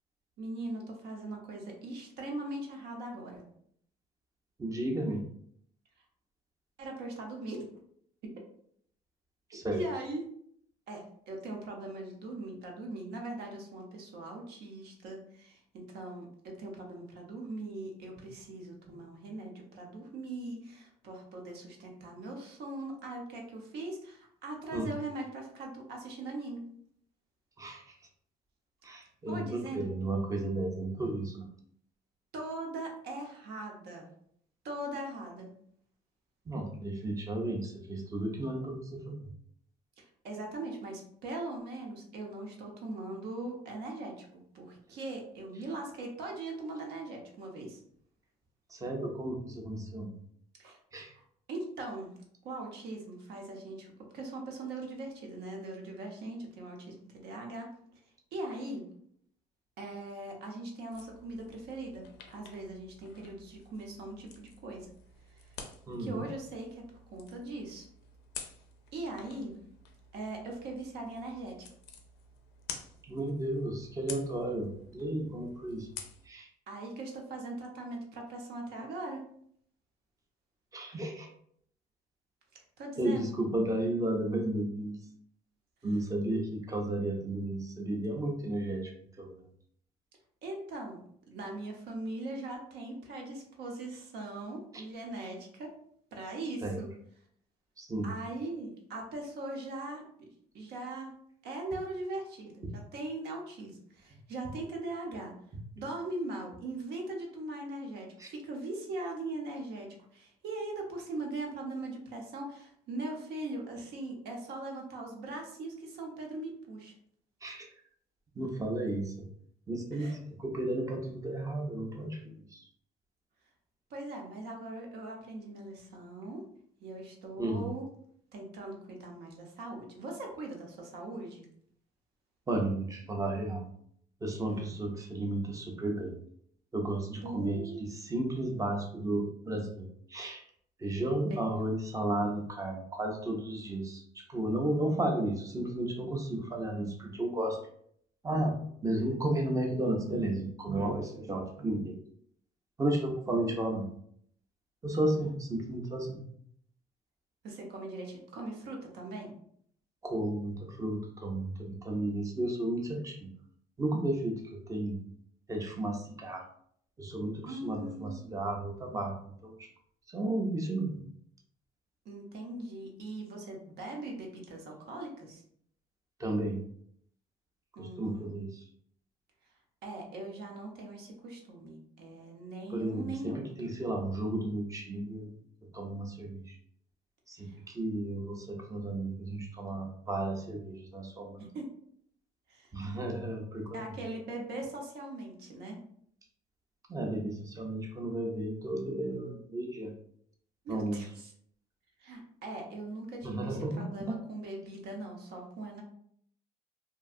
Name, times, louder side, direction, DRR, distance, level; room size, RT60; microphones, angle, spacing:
voice 1, 0.4-3.4 6.8-7.6 8.2-8.3 9.7-10.3 10.9-26.6 29.3-29.9 32.3-34.1 34.6-35.5 40.0-44.2 44.5-47.8 50.6-50.8 51.5-52.2 52.4-58.0 58.3-58.8 59.8-62.0 62.3-64.9 65.3-65.6 66.0-66.8 67.1-67.9 68.9-69.6 70.1-71.6 76.7-79.2 82.8-83.3 86.3-86.4 90.4-91.0 91.3-95.7 96.1-96.9 98.0-100.0 100.5-101.1 101.4-105.3 105.7-116.9 119.9-120.2 123.9-126.4 126.8-127.8 128.3-131.5 134.5-134.7 137.2-137.9 141.3-141.7 157.4-159.3 167.4-168.4 172.0-175.4 177.8-178.3 179.8-183.5 187.4-187.6 191.4-191.7 192.5-192.7 193.7-195.8 200.6-201.3 202.0-205.8, right 2 dB, 75° right, 1 dB, 0.8 m, -40 dB
voice 2, 4.6-5.2 9.5-9.8 24.7-24.9 27.6-28.1 28.8-31.5 36.5-39.3 48.7-50.2 50.9-51.1 65.9-66.3 73.0-76.5 80.7-81.3 83.0-85.0 85.8-88.9 89.2-89.4 94.7-94.8 96.6-96.8 97.8-98.1 102.6-102.7 108.2-108.3 117.4-117.7 118.3-119.3 119.7-122.7 127.4-127.7 132.5-133.7 134.2-136.2 136.7-140.4 140.8-147.6 148.2-152.0 152.8-153.9 154.8-156.3 160.0-163.3 163.8-165.0 165.5-166.5 167.0-169.7 170.1-171.0 176.2-176.6 177.8-178.7 182.7-185.4 185.7-186.6 187.3-191.4 192.7-194.0 196.9-199.9 200.7-201.0 203.2-204.2, right 1 dB, 20° right, 2 dB, 0.5 m, -33 dB
sound 1, 60.9-76.3, left 6 dB, 90° left, 0.4 m, -50 dB
2.7 x 2.3 x 2.4 m, 0.65 s
cardioid pair, 110°, 17 cm